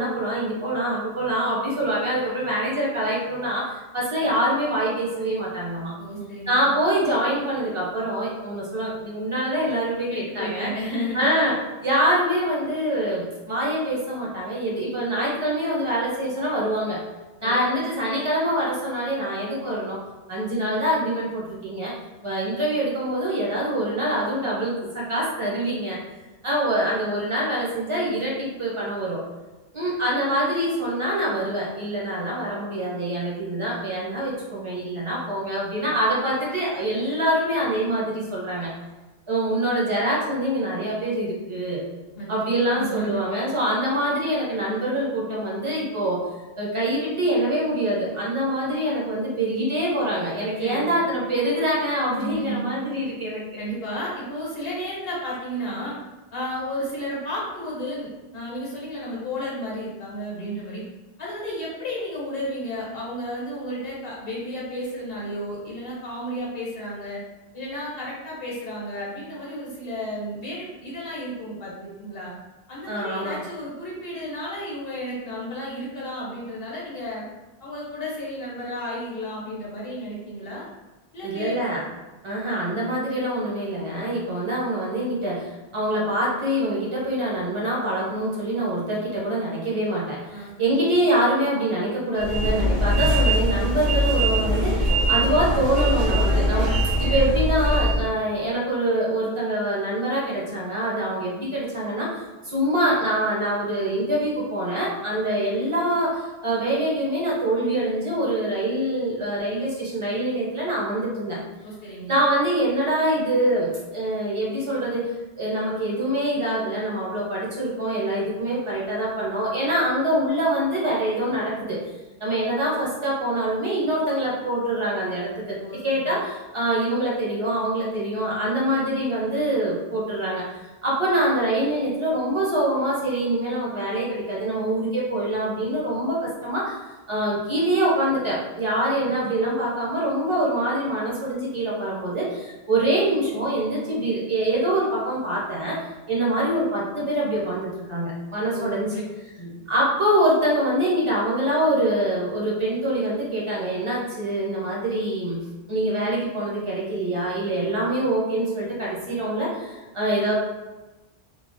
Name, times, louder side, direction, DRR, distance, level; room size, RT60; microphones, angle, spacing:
voice 1, 0.0-3.7 3.9-5.9 6.5-10.7 11.1-11.5 11.8-17.0 17.4-20.0 20.3-21.9 22.2-26.0 26.4-29.2 29.7-38.7 39.3-41.8 42.3-46.2 46.6-53.4 72.9-73.4 81.2-81.8 82.2-102.1 102.4-111.4 112.1-115.0 115.4-121.8 122.2-125.6 125.8-130.4 130.8-136.8 137.1-149.0 149.7-155.4 155.7-160.3, right 1 dB, 35° right, -6 dB, 0.6 m, -25 dB
voice 2, 6.0-6.5 10.1-11.2 17.4-17.8 42.2-42.3 42.7-43.3 50.6-50.9 52.2-52.7 53.6-55.9 56.3-60.8 61.2-67.2 67.5-72.3 72.7-77.3 77.6-80.6 81.1-81.5 90.3-90.8 96.8-97.0 111.6-112.2 125.6-126.1 139.0-139.1 148.5-149.0 149.4-149.6, equal, 65° left, -5 dB, 1.0 m, -33 dB
sound 1, 92.2-98.1, equal, 70° right, 0.9 m, -22 dB
3.2 x 2.0 x 2.4 m, 1.1 s
omnidirectional pair, 1.1 m